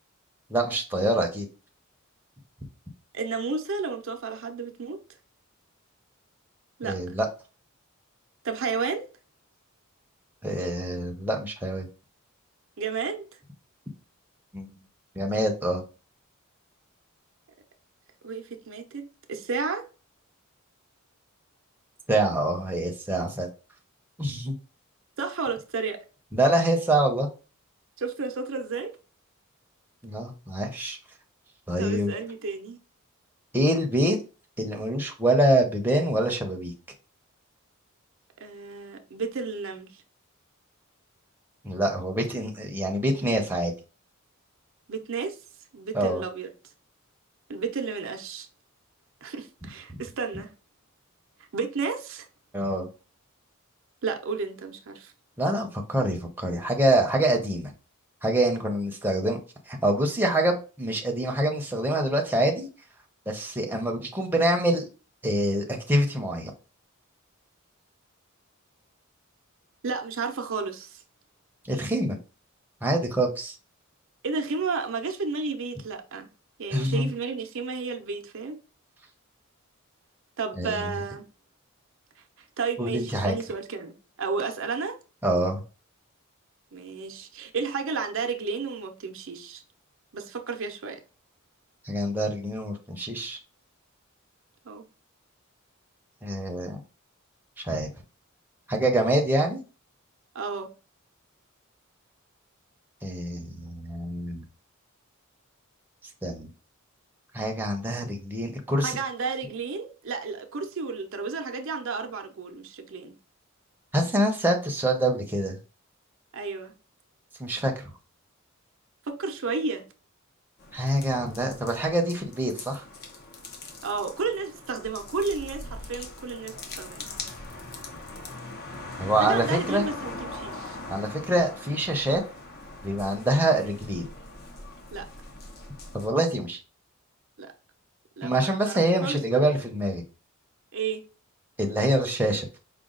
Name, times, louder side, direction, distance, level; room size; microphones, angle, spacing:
voice 1, 0.5-1.5 6.8-7.3 10.4-11.9 14.5-14.7 15.2-15.8 22.1-23.5 24.2-24.5 26.3-27.3 30.0-31.0 31.7-32.1 33.5-34.2 34.6-36.7 41.6-43.7 45.9-46.2 49.9-50.0 52.5-52.9 55.4-57.7 58.2-59.4 59.7-62.7 63.3-64.9 65.2-66.5 71.7-72.2 72.8-73.6 76.7-77.1 80.6-81.0 82.8-83.3 85.2-85.6 91.8-93.4 96.2-96.8 97.6-97.9 98.7-99.6 103.0-104.4 106.2-106.5 107.3-109.0 113.9-115.6 117.4-117.8 120.7-122.8 129.0-129.9 130.9-132.2 132.8-134.0 135.9-136.6 138.2-140.0 141.6-142.5, right 1 dB, 10° right, 0.7 m, -25 dB
voice 2, 3.1-5.0 6.8-7.0 8.4-9.1 12.8-13.3 18.2-19.8 25.2-26.0 28.0-28.9 31.8-32.8 38.4-40.0 44.9-45.4 45.7-46.5 47.5-48.5 49.2-50.5 51.5-52.3 54.0-55.1 69.8-71.0 74.2-76.3 76.6-78.6 80.4-81.3 82.6-85.0 86.7-89.6 90.1-91.0 94.7-94.9 100.3-100.7 108.8-113.1 116.3-116.7 119.1-119.8 123.8-127.1 129.0-130.8 134.9-135.1 137.4-137.5 138.2-139.5 140.7-141.0, right 4 dB, 65° right, 0.6 m, -32 dB
sound 1, 120.6-136.1, left 2 dB, 50° left, 0.8 m, -41 dB
5.0 x 2.3 x 3.7 m
head